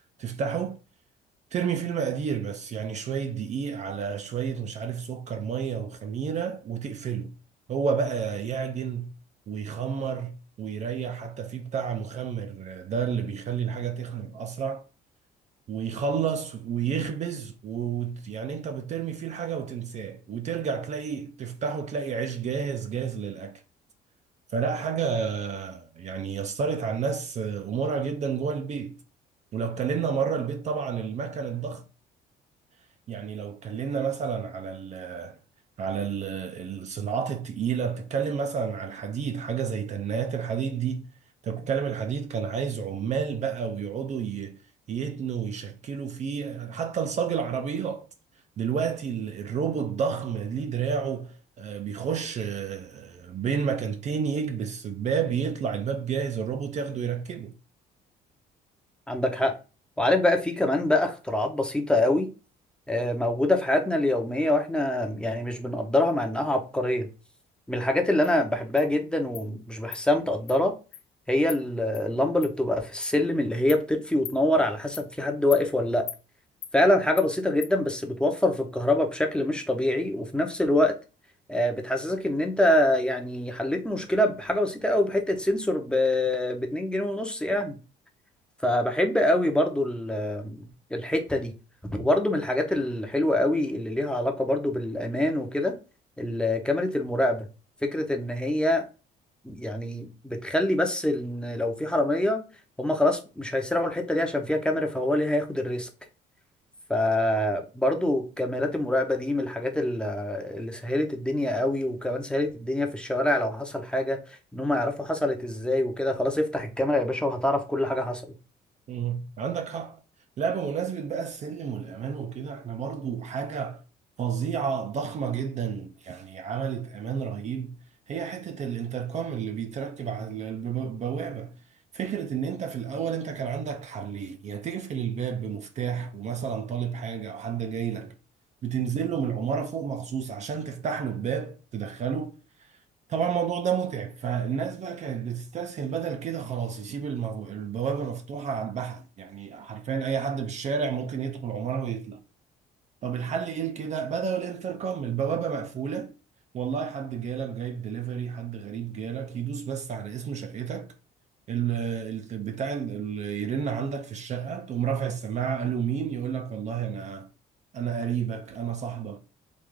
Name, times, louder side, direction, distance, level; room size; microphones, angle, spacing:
voice 1, 0.2-0.8 1.5-7.4 7.7-9.1 9.5-14.8 15.7-23.6 24.5-29.0 29.5-31.8 33.1-35.4 35.8-41.1 41.4-44.6 44.9-48.1 48.6-57.5 118.9-120.0 120.4-123.8 124.2-127.8 128.1-131.5 131.9-138.1 138.6-142.3 142.6-142.7 143.1-152.2 153.0-156.1 156.5-160.9 161.5-167.3 167.7-169.2, right 7 dB, 45° right, 0.4 m, -30 dB
voice 2, 59.1-59.5 60.0-62.3 62.9-67.1 67.7-70.7 71.3-76.0 76.7-80.9 81.5-87.8 88.6-91.5 91.8-95.7 96.2-97.5 97.8-98.8 99.4-102.4 102.8-105.9 106.9-114.2 114.5-118.3, left 1 dB, 5° left, 0.6 m, -25 dB
Insect, 68.2-68.3 68.8-68.9 69.3-69.5 69.9-70.0 70.5-70.6 70.9-71.0 71.5-71.6 71.9-72.0 72.4-72.5 73.0-73.1 73.7-73.8 74.2-74.4 74.9-75.1 75.5-75.6 76.1-76.2 76.6-76.7 77.2-77.3 77.6-77.7, left 11 dB, 85° left, 0.5 m, -38 dB
3.2 x 2.4 x 3.6 m
cardioid pair, 110°, 17 cm